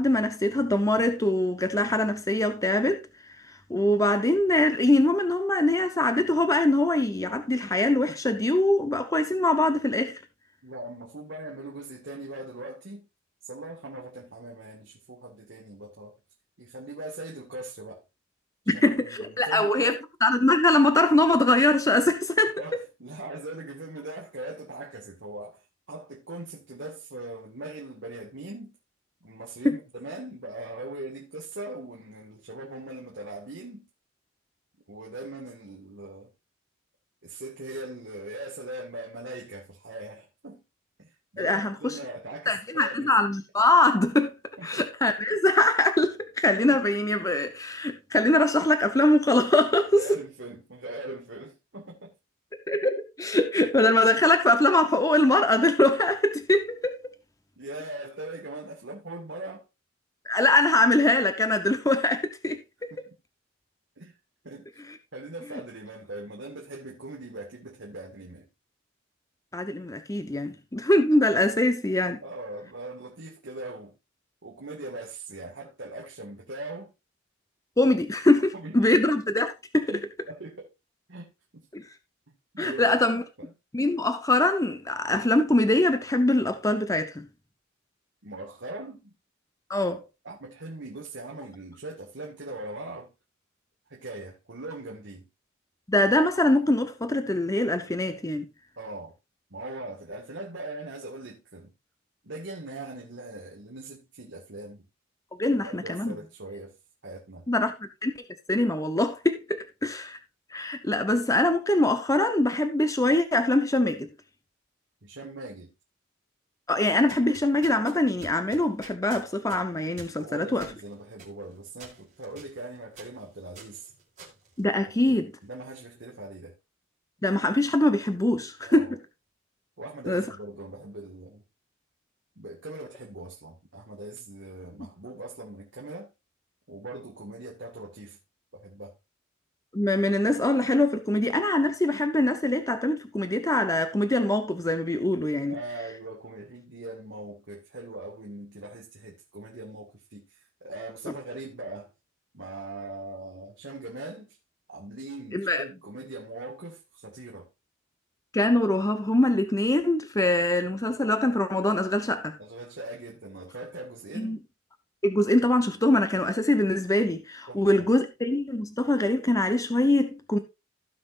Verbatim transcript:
ما نفسيتها اتدمرت وجات لها حالة نفسية وتعبت. وبعدين يعني المهم ان هما ان هي ساعدته هو بقى ان هو يعدي الحياة الوحشة دي وبقى كويسين مع بعض في الاخر. لا المفروض بقى يعملوا جزء تاني بقى دلوقتي. صلى الله يرحمه فاتن حمامة، يعني يشوفوه حد تاني بطل يخليه بقى سيد القصر بقى، عشان لا زي. وهي بتاخد على دماغها لما تعرف ان هو ما اتغيرش اساسا. لا عايز اقول لك الفيلم ده حكاياته اتعكست. هو حط الكونسبت ده في دماغ البني ادمين المصريين من زمان، بقى هو دي القصة، وان الشباب هم اللي متلاعبين، ودايما ال- الست هي اللي يا سلام بقى ملايكة في الحياة. دلوقتي هنخش الدنيا اتعكست تاني خالص. هنزعل من بعض. هنزعل. خلينا بيني ب... خليني ارشح لك افلام وخلاص. غير الفيلم غير الفيلم. بدل ما ادخلك في افلام عن حقوق المرأة دلوقتي. يا تابعي كمان افلام حول المرأة. لا انا هعملها لك انا دلوقتي. خلينا في عادل امام. طيب ما دام بتحب الكوميدي يبقى اكيد بتحب عادل امام. عادل امام اكيد يعني. ده الاساسي يعني. اه لا- لطيف كده و... وكوميديا، بس يعني حتى الاكشن بتاعه كوميدي. كوميدي. بيضرب بضحك. لا طب دلوقتي مين مؤخرا افلام كوميدية بتحب الابطال بتاعتها؟ مؤخرا اه احمد حلمي، بص عمل شويه افلام كده ورا بعض حكايه، كلهم جامدين. ده ده مثلا ممكن نقول في فترة اللي هي الالفينات يعني. اه ما هو في الالفينات بقى، يعني عايز اقول لك ده جيلنا يعني اللي, اللي نزلت فيه الافلام وجيلنا احنا كمان. واثرت شويه في حياتنا. ده احمد حلمي في السينما والله. لا بس انا ممكن مؤخرا بحب شويه افلام هشام ماجد. هشام ماجد اه يعني انا بحب هشام ماجد عامه، يعني اعماله بحبها بصفه عامه، يعني هو مسلسلات وافلام. لذيذ، انا بحبه برضه، بس انا كنت هقول لك يعني مع كريم عبد العزيز، ده اكيد. ده ما حدش بيختلف عليه ده. ده ما فيش حد ما بيحبوش. اه واحمد بس عز برضه انا بحب ال... ب- الكاميرا بتحبه اصلا. احمد عز محبوب اصلا من الكاميرا، وبرضه الكوميديا بتاعته لطيفه بحبها. م- من الناس اه اللي حلوه في الكوميديا. انا عن نفسي بحب الناس اللي هي بتعتمد في كوميديتها على كوميديا الموقف زي ما بيقولوا يعني. ايوه كوميديا الموقف حلوه قوي، ان انت لاحظتي حته كوميديا الموقف دي. آه، مصطفى غريب بقى مع هشام جمال عاملين شويه ب- كوميديا مواقف خطيره. كانوا رهاب هما الاتنين في المسلسل اللي هو كان في رمضان اشغال شقه. اشغال شقه جدا، انا اتفرجت على جزئين. الجزئين طبعا شفتهم انا، كانوا اساسي بالنسبه لي. تحفه. والجزء التاني مصطفى غريب كان عليه شويه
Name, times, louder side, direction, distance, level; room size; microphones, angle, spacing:
voice 1, 0.0-3.0 3.7-10.2 18.7-19.9 20.2-22.8 29.6-29.8 41.4-42.0 42.5-44.3 44.6-50.2 52.7-57.0 60.3-62.9 69.5-72.2 77.8-79.9 81.7-81.8 82.6-83.2 83.7-87.3 89.7-90.0 95.9-98.5 105.4-106.2 107.5-108.1 108.5-110.2 110.5-114.1 116.7-120.7 124.6-125.3 127.2-129.0 130.1-130.3 139.7-145.6 155.3-155.6 158.3-162.4 164.1-164.4 165.0-170.4, left 2 dB, 15° left, 0.9 m, -23 dB
voice 2, 10.6-13.1 13.4-16.1 16.6-18.0 18.6-20.0 22.6-28.8 29.2-33.9 34.9-36.3 37.2-40.6 41.0-43.1 44.6-44.8 49.9-52.1 57.6-59.7 62.9-63.0 64.0-64.1 64.4-64.8 65.1-68.5 72.2-73.9 74.4-76.9 78.5-79.0 79.9-80.0 80.3-80.7 81.1-81.7 82.3-83.0 83.4-83.5 88.2-89.1 90.2-93.1 93.9-95.3 98.8-99.1 99.5-101.7 102.2-104.8 105.5-106.7 107.0-107.4 115.0-115.7 120.2-123.9 124.9-126.5 128.6-128.9 129.8-131.4 132.4-136.1 136.7-138.2 138.5-138.9 145.5-151.9 152.3-154.4 154.7-157.5 162.4-164.4 167.5-167.8, right 2 dB, 60° right, 1.9 m, -40 dB
sound 1, 116.9-125.3, right 3 dB, 35° right, 3.9 m, -49 dB
16.0 x 6.1 x 2.5 m
head